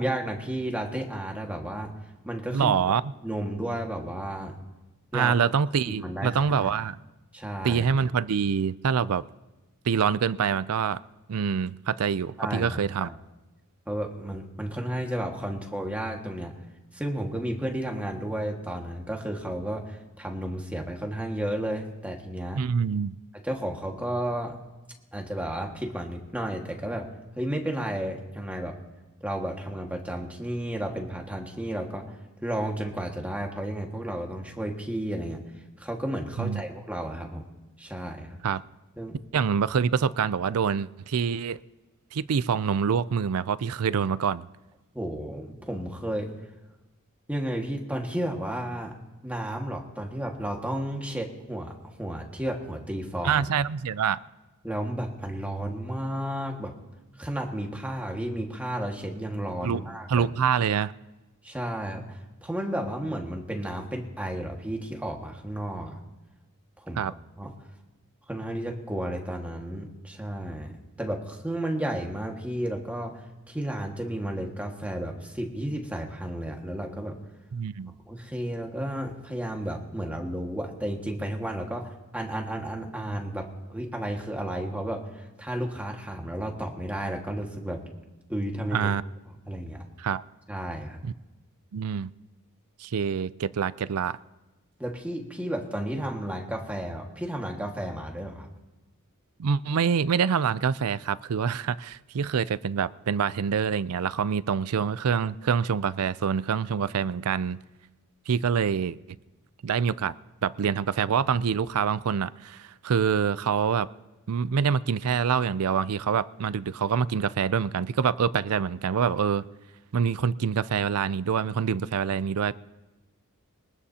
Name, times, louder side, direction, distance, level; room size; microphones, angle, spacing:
voice 1, 0.0-1.9 2.2-2.7 3.2-4.6 5.1-5.4 5.9-6.7 7.3-7.8 12.4-13.2 13.9-16.5 16.9-22.6 23.4-24.6 25.1-27.1 27.4-28.7 29.2-32.2 32.4-35.4 35.8-37.4 37.8-38.4 39.0-39.2 44.9-46.3 47.3-48.9 49.2-53.5 54.6-56.7 57.2-60.3 61.4-66.0 66.8-67.0 67.4-67.5 68.3-77.2 78.1-87.8 88.3-88.9 89.5-89.9 90.5-91.0 94.8-98.5, right 1 dB, 5° right, 1.7 m, -32 dB
voice 2, 2.5-3.0 5.1-7.0 7.6-9.2 9.9-11.0 11.3-13.1 22.5-23.2 36.4-36.6 38.4-38.6 39.3-41.6 42.1-44.5 53.2-54.2 59.6-59.8 60.1-60.9 67.0-67.1 77.5-77.9 88.7-89.0 90.0-90.2 91.0-91.1 91.7-92.1 92.8-94.2 99.4-107.6 108.3-109.0 109.6-110.1 110.4-113.9 114.3-119.4 119.9-122.5, right 7 dB, 75° right, 0.4 m, -26 dB
23.0 x 19.5 x 2.8 m
head